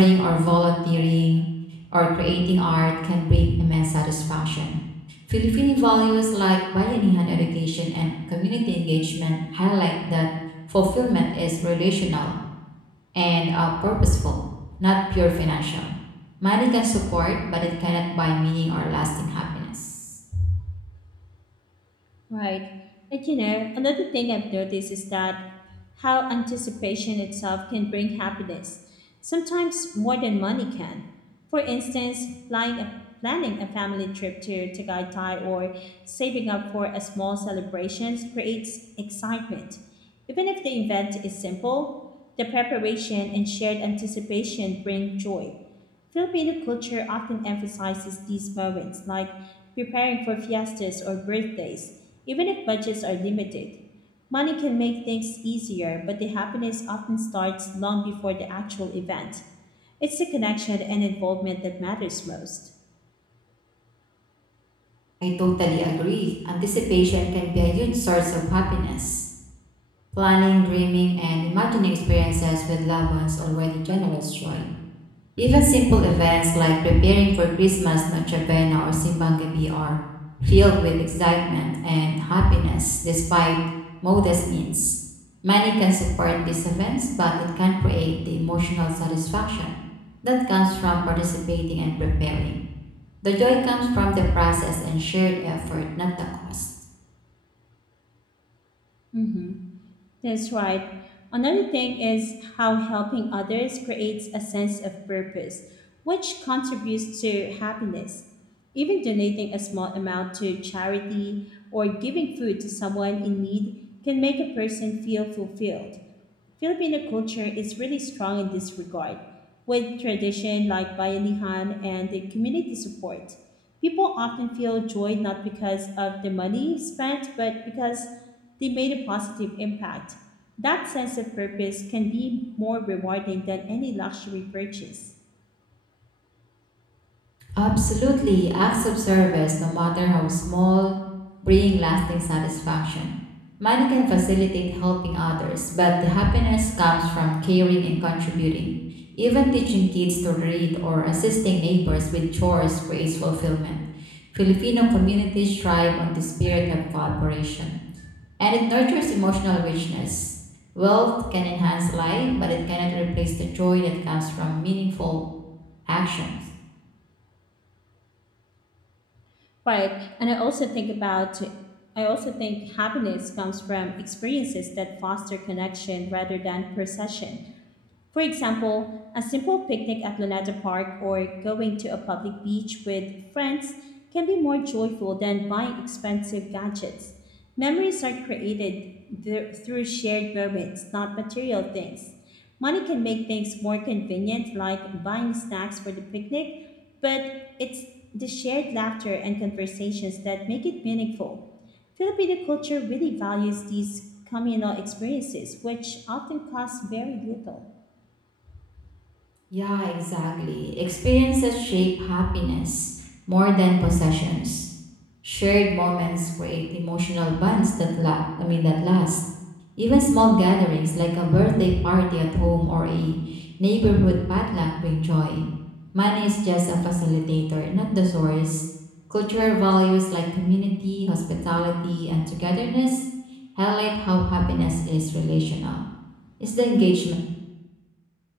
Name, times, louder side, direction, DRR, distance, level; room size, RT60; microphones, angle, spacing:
voice 1, 0.0-1.4 1.9-4.8 5.3-10.3 10.7-12.4 13.1-14.4 14.8-15.9 16.4-19.7 65.2-69.1 70.1-74.7 75.4-80.0 80.4-83.6 84.0-84.9 85.4-89.8 90.2-92.6 93.2-96.1 96.4-96.6 137.6-141.0 141.4-143.2 143.6-148.7 149.2-157.7 158.4-160.2 160.7-165.2 165.9-166.4 209.5-212.9 213.3-214.7 215.2-219.2 219.8-225.5 225.9-228.6 229.1-231.2 231.4-232.9 233.6-235.8 236.4-237.1, equal, 25° right, 1 dB, 1.0 m, -21 dB
voice 2, 22.3-22.6 23.1-25.4 26.0-28.7 29.3-31.0 31.5-32.9 33.2-38.8 39.1-39.7 40.3-41.9 42.4-45.5 46.1-49.3 49.8-51.8 52.3-53.7 54.3-59.3 60.0-62.6 99.1-99.6 100.2-100.8 101.3-105.6 106.1-108.1 108.7-111.4 111.7-113.7 114.0-115.9 116.6-119.2 119.7-123.2 123.8-128.0 128.6-130.0 130.6-134.9 169.7-171.5 172.0-177.4 178.1-178.8 179.1-183.0 183.4-183.6 184.1-186.9 187.6-188.8 189.1-192.0 192.3-196.5 197.0-197.2 197.6-197.7 198.1-201.4 202.0-204.0 204.3-207.7, left 2 dB, 25° left, 8 dB, 0.4 m, -27 dB
6.4 x 3.9 x 5.8 m, 1.0 s
head